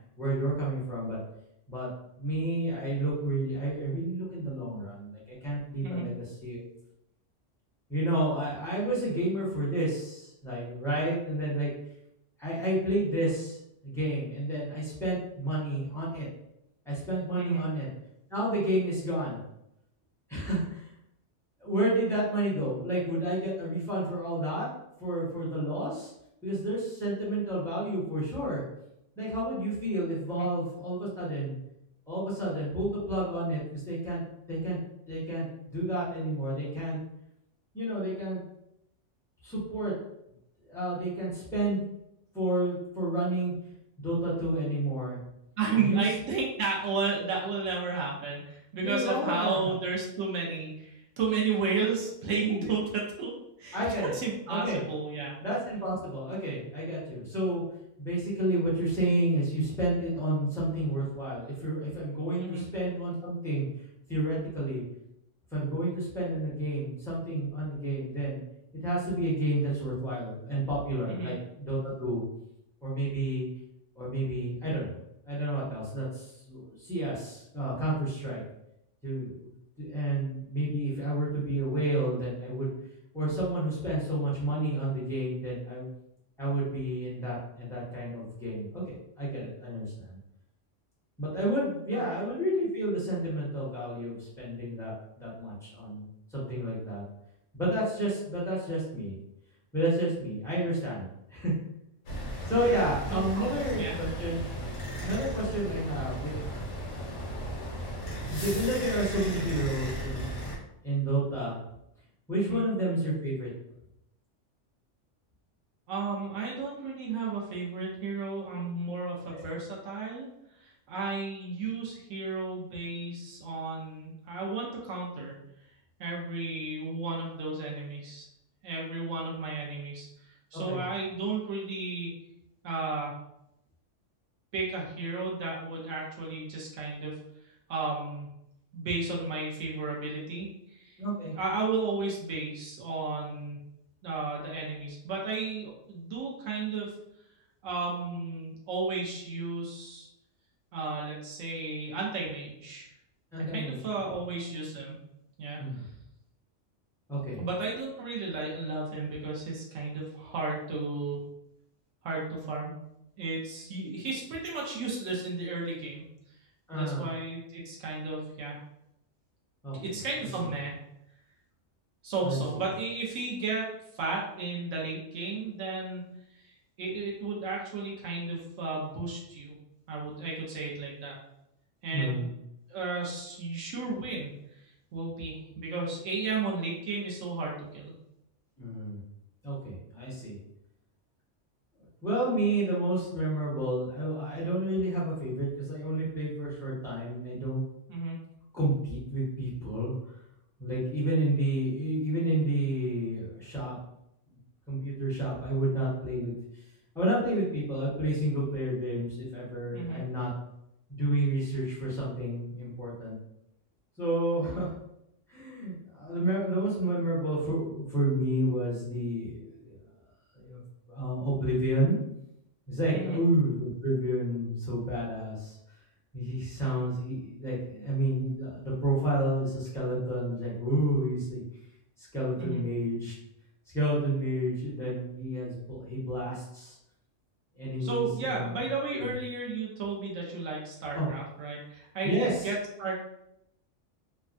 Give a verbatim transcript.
where you're coming from, but but me, I look really, I, I really look in the long run. Like I can't leave a Mhm. legacy. You know, I, I was a gamer for this, like right, and then like I I played this game, and then I spent money on it. I spent money Mhm. on it. Now the game is gone. Where did that money go? Like, would I get a refund for all that, for for the loss? Because there's sentimental value for sure. Like, how would you feel if Valve all of a sudden, all of a sudden, pulled the plug on it because they can't, they can't, they can't do that anymore. They can't, you know, they can't support. Uh, they can't spend for for running Dota two anymore. Would Um, you? I s- think that will that will never happen because of That would never how happen. there's too many too many whales playing Dota two. I get it. That's Okay. impossible. Yeah. That's impossible. Okay, I get you. So basically what you're saying is you spend it on something worthwhile. If you're if I'm going to Mm-hmm. spend on something theoretically, if I'm going to spend on a game, something on a game, then it has to be a game that's worthwhile and popular, Mm-hmm. like Dota two, or maybe or maybe I don't know. I don't know what else. That's C S, uh, Counter Strike. To, to and maybe if I were to be a whale, then I would, or someone who spends so much money on the game, then I I would be in that in that kind of game. Okay, I get it. I understand. But I would, yeah, I would really feel the sentimental value of spending that that much on something like that. But that's just but that's just me. But that's just me. I understand. So yeah, No um problem. another Yeah. question another question I have is, given that there are so many heroes in in Dota, which Mm-hmm. one of them is your favorite? Um, I don't really have a favorite hero. I'm more of a versatile. I use hero based on I want to counter every one of those enemies, every one of my enemies. So Okay. I don't really uh pick a hero that would actually just kind of um based on my favorability. Okay. I, I will always base on uh the enemies, but I do kind of um always use uh let's say anti-mage. I kind of Anti-mage. uh, Okay. always use them. Yeah. Mm. Okay. But I don't really like love him because he's kind of hard to hard to farm. It's he, he's pretty much useless in the early game. That's Uh-huh. why it, it's kind of yeah, it's Okay. kind I of a see. meh so I so. But see. i- if he get fat in the late game, then it, it would actually kind of uh, boost you. I would I could say it like that, Mm. and uh s- sure win will be because A M on late game is so hard to kill. Mm. Okay. I see. Well, me, the most memorable, I, I don't really have a favorite because I only played for a short time and I don't Mm-hmm. compete with people. Like even in the e- even in the shop, computer shop, I would not play with I would not play with people. I'd play single player games if ever Mm-hmm. I'm not doing research for something important. So uh, the me- the most memorable for for me was the uh, um, Oblivion. It's like, Mm-hmm. oh, Oblivion, so badass. He sounds he like I mean the, the profile is a skeleton. It's like, oh, he's like skeleton Mm-hmm. mage, skeleton mage, and then he has bl- he blasts So enemies yeah, by and the way, oh, earlier you told me that you like oh StarCraft, right? I did yes, get start.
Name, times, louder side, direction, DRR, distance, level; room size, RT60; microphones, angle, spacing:
voice 1, 0.2-1.2 1.7-1.9 2.2-6.1 6.4-6.6 7.9-11.7 12.4-13.6 13.8-16.3 16.8-17.9 18.3-19.4 20.3-20.9 21.6-24.7 25.0-26.1 26.4-28.6 29.2-31.6 32.1-34.2 34.5-34.8 35.1-37.0 37.7-38.4 39.4-39.9 40.7-41.8 42.3-43.5 44.0-45.2 45.8-46.0 48.8-49.7 52.5-52.7 53.7-54.1 54.5-54.8 55.4-57.6 58.0-63.7 64.1-64.8 65.5-68.4 68.8-72.2 72.8-73.5 74.0-75.0 75.2-78.4 79.0-79.5 79.8-82.7 83.1-85.9 86.4-90.2 91.2-97.0 97.5-99.1 99.7-101.0 101.3-101.5 102.4-104.5 105.0-106.6 108.2-110.2 110.8-111.6 112.3-113.5 119.3-119.4 130.5-130.8 141.0-141.4 153.3-153.8 155.6-155.8 157.1-157.4 166.7-167.1 169.6-170.5 172.2-172.6 181.9-182.2 188.6-189.0 189.4-190.4 192.0-197.6 198.5-199.9 200.6-203.7 204.7-206.3 206.9-210.3 210.9-213.1 214.0-214.7 215.3-219.8 220.3-220.6 220.9-222.0 222.7-225.6 226.1-231.4 232.0-233.1 233.7-236.8 237.6-238.6 238.9-239.1 240.9-241.1 242.0-242.4, right 1 dB, ahead, -9 dB, 1.0 m, -30 dB
voice 2, 45.6-53.3 53.6-55.3 62.4-62.6 71.1-71.3 91.9-92.1 102.6-102.8 103.1-103.9 112.4-112.6 115.9-120.3 120.6-125.3 126.0-128.3 128.6-130.1 130.5-132.1 132.6-133.1 134.5-137.2 137.7-138.3 138.7-141.0 141.3-143.6 144.0-146.9 147.6-150.1 150.7-152.9 153.5-155.0 155.4-155.8 157.4-161.2 162.0-162.8 163.2-166.1 166.7-168.6 169.8-170.7 172.0-173.7 173.9-176.0 176.4-179.6 179.9-181.1 181.8-182.3 182.7-184.3 184.9-187.9 197.9-198.2 209.7-210.0 222.9-223.2 232.4-232.6 237.8-243.0, right 4 dB, 85° right, -3 dB, 1.1 m, -33 dB
Authentic Street Sound Cambodia, 102.1-110.6, equal, 85° left, 1.2 m, -36 dB
3.3 x 2.2 x 2.5 m, 0.81 s
omnidirectional pair, 1.3 m